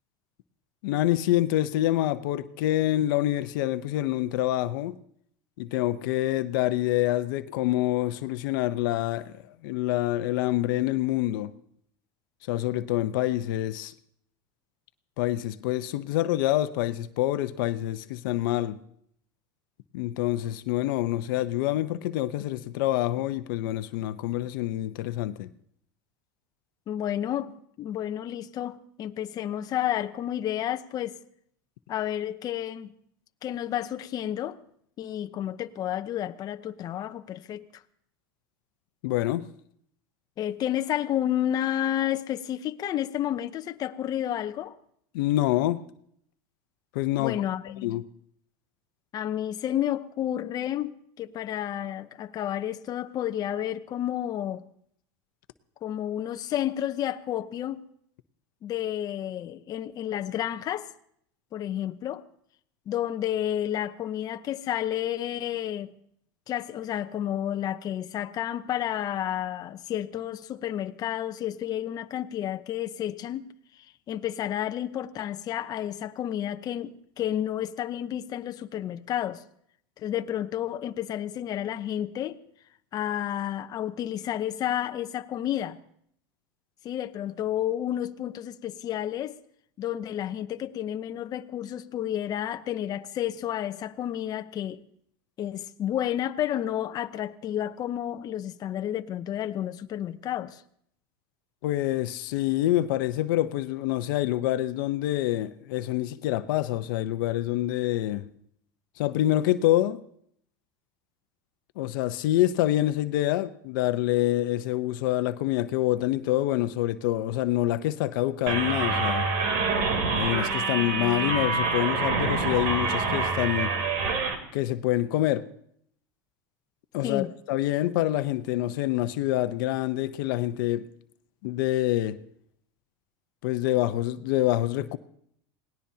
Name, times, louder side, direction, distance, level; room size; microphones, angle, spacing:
voice 1, 0.8-5.0 5.6-9.3 9.6-11.5 12.5-13.9 15.2-18.8 19.9-25.5 39.0-39.5 45.1-45.8 46.9-47.4 47.8-48.0 101.6-108.3 109.0-110.0 111.8-119.3 120.2-123.7 124.5-125.5 126.9-130.9 131.4-132.2 133.4-135.0, left 14 dB, 75° left, 0.8 m, -26 dB
voice 2, 26.9-31.2 31.9-32.9 33.4-34.6 35.0-37.8 40.4-44.8 47.2-47.9 49.1-54.6 55.8-57.8 58.6-60.9 61.5-62.2 62.9-65.9 66.5-73.5 73.8-79.4 80.0-82.4 82.9-85.8 86.8-89.4 89.8-94.8 95.4-100.6 127.0-127.3, left 11 dB, 35° left, 0.8 m, -31 dB
sound 1, 118.5-124.3, right 4 dB, 70° right, 3.1 m, -26 dB
27.0 x 18.5 x 2.8 m
supercardioid pair, 125°, 11 cm